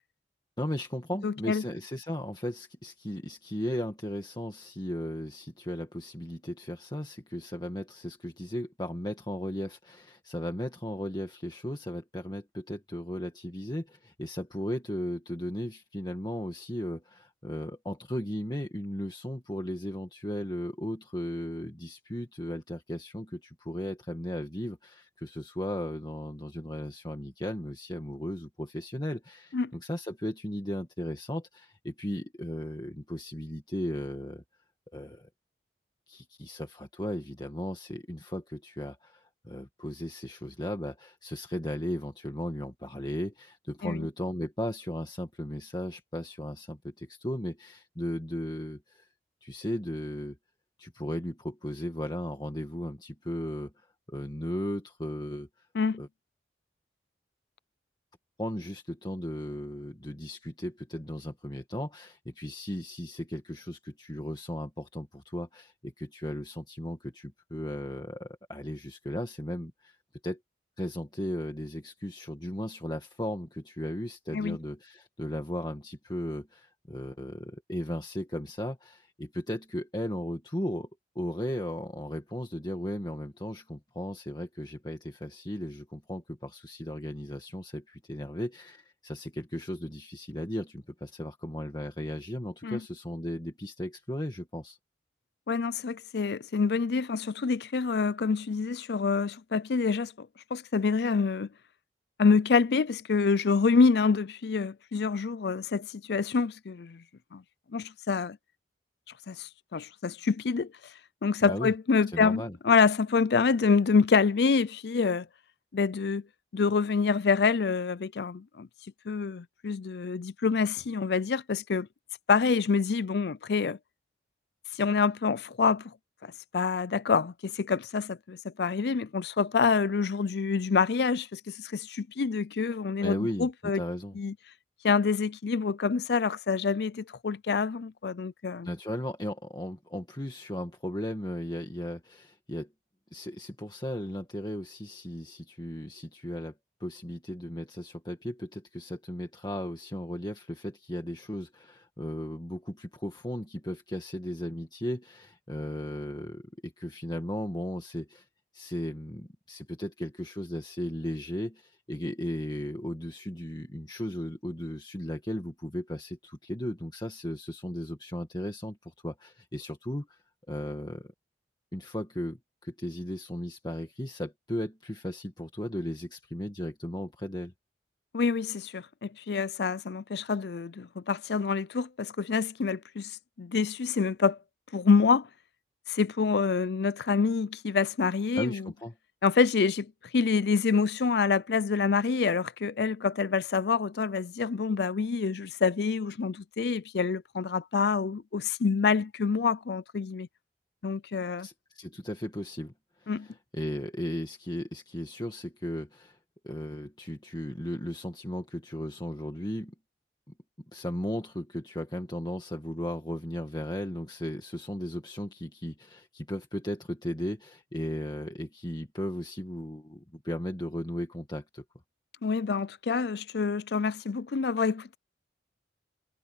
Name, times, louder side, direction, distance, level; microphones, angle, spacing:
voice 1, 0.6-34.4 34.9-35.3 36.1-49.1 49.4-50.4 50.8-55.7 56.0-56.1 58.4-70.0 70.2-70.4 70.8-80.9 81.2-94.8 111.4-111.7 112.1-112.6 133.0-134.2 138.6-142.7 143.1-146.5 146.8-158.3 158.5-171.1 171.7-177.5 188.4-188.9 201.4-202.7 203.0-206.2 206.4-209.7 210.7-221.6, equal, 25° left, 1.9 m, -36 dB
voice 2, 1.2-1.6 29.5-29.7 43.8-44.1 55.7-56.0 74.3-74.6 92.6-92.8 95.5-101.5 102.2-107.0 107.3-107.4 107.7-108.4 109.3-110.7 111.2-115.3 115.7-116.2 116.5-118.7 119.1-121.9 122.3-123.8 124.8-125.9 126.2-133.8 134.1-134.3 134.8-138.7 178.1-184.4 184.7-185.3 185.9-188.7 189.2-200.3 200.8-201.5 203.1-203.3 222.2-225.0, left 5 dB, 70° left, 0.5 m, -27 dB
head